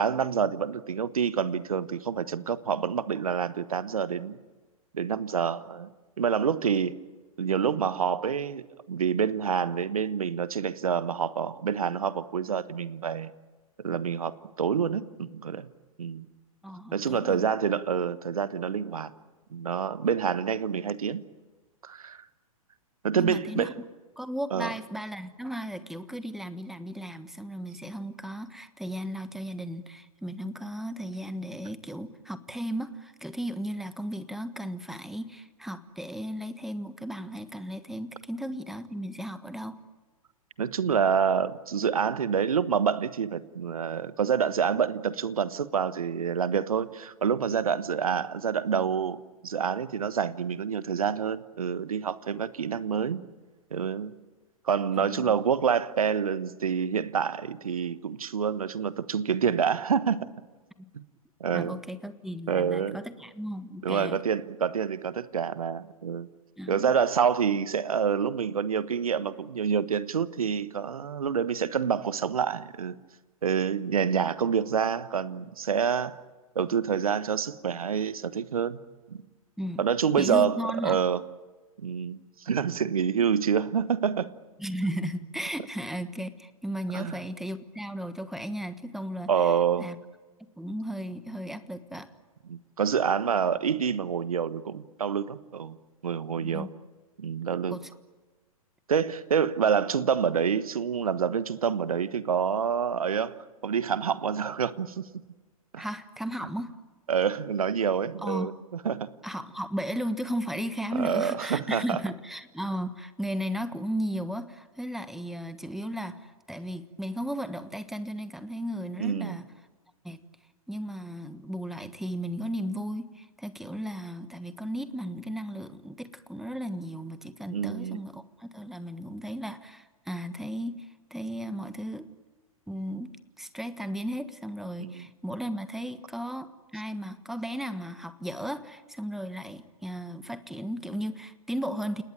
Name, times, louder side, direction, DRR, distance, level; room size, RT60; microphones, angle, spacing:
voice 1, 0.0-4.4 4.9-5.9 6.2-7.0 7.4-13.3 13.8-15.7 16.0-16.3 16.9-19.1 19.5-21.2 21.8-22.2 23.0-23.7 24.5-24.7 40.6-53.2 53.7-54.1 54.6-60.3 60.9-61.0 61.4-61.8 62.5-63.0 63.8-66.3 66.7-73.0 73.4-76.1 76.5-78.8 79.1-79.2 79.8-80.6 80.8-81.2 81.8-84.3 86.9-87.2 89.3-89.9 92.5-95.8 96.0-96.7 97.2-97.8 98.9-103.4 103.6-105.1 105.7-105.9 107.1-108.5 108.8-109.1 111.0-112.0 119.0-119.4 127.5-128.0 134.8-135.1, right 7 dB, 75° right, 15 dB, 1.2 m, -27 dB
voice 2, 16.6-17.4 23.1-23.7 24.2-39.8 54.9-55.3 60.8-60.9 61.5-64.2 66.6-66.9 79.6-79.8 80.2-81.0 84.6-89.3 89.8-90.0 90.6-92.1 96.4-96.7 97.7-97.9 105.8-106.7 108.2-108.5 109.2-119.4 120.0-120.2 120.7-132.1 132.7-142.0, equal, ahead, 12 dB, 1.4 m, -35 dB
29.0 x 19.0 x 9.0 m, 1.3 s
figure-of-eight pair, 110°, 19 cm